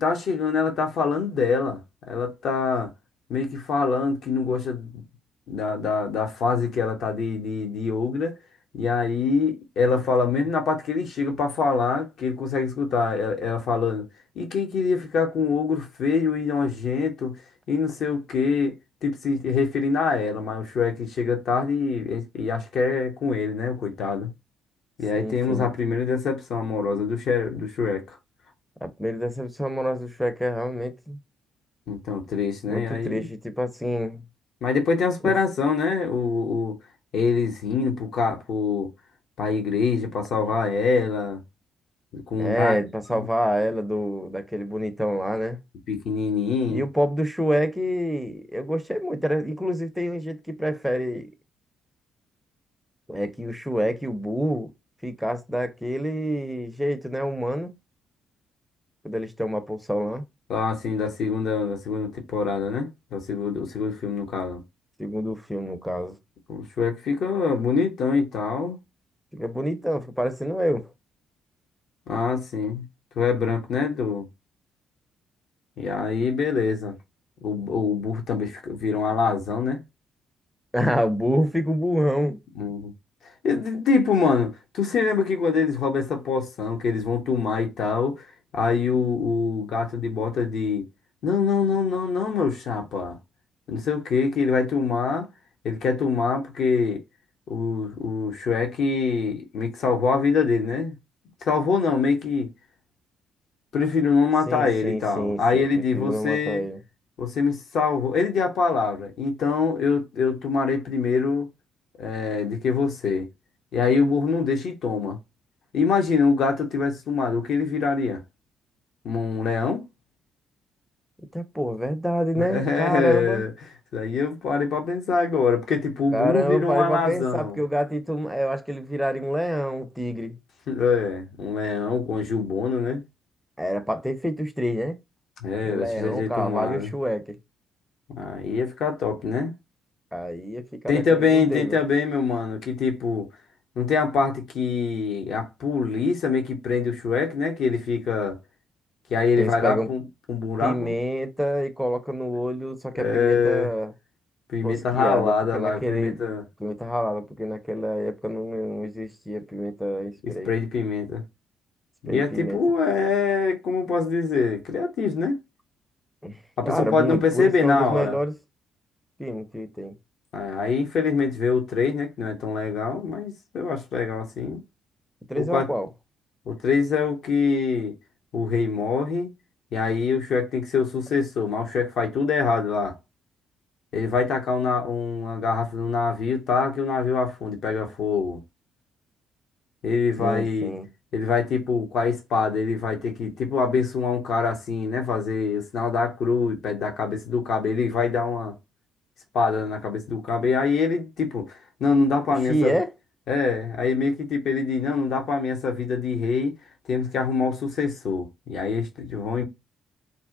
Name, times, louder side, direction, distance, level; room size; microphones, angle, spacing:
voice 1, 0.0-1.8 2.1-2.9 3.3-5.0 5.5-8.4 8.7-14.1 14.4-17.4 17.7-18.7 19.0-24.3 25.0-28.2 31.9-33.3 34.6-36.8 37.1-38.9 39.4-41.4 42.1-42.8 43.2-43.3 45.9-46.8 60.5-64.6 66.5-68.8 72.1-72.9 73.2-74.3 75.8-77.0 77.4-79.8 82.6-82.9 83.4-88.3 88.5-90.9 91.2-93.2 93.7-95.3 95.6-97.0 97.5-101.0 101.4-102.5 103.7-106.6 107.2-111.5 112.0-113.3 113.7-115.2 115.7-118.2 119.0-119.8 122.4-123.5 123.9-127.6 130.7-133.0 135.4-136.9 138.1-139.5 140.9-143.3 143.8-148.4 149.1-150.0 150.3-151.0 152.9-153.7 154.5-156.4 160.2-161.2 162.0-165.4 166.6-168.2 170.3-174.6 175.4-175.7 176.5-177.9 178.3-179.3 179.7-182.9 183.9-188.4 189.8-190.7 191.1-198.6 199.3-201.5 201.8-202.7 203.3-206.6 206.9-209.4, left 5 dB, 55° left, 0.5 m, -24 dB
voice 2, 25.2-25.7 28.8-31.2 32.7-34.2 35.2-35.3 42.4-45.6 46.7-51.3 53.1-54.7 55.0-57.7 59.0-60.2 65.0-66.1 69.3-70.9 80.7-82.4 104.5-106.8 121.3-123.4 126.1-130.4 133.6-135.0 135.6-137.4 140.1-141.8 149.4-149.9 150.6-153.9 154.6-156.2 156.6-160.5 162.1-162.6 166.2-166.4 166.6-168.3 169.2-170.0 175.3-175.9 190.2-190.9 202.5-202.9, equal, ahead, 0.5 m, -27 dB
2.6 x 2.1 x 2.4 m
figure-of-eight pair, 45°, 0 cm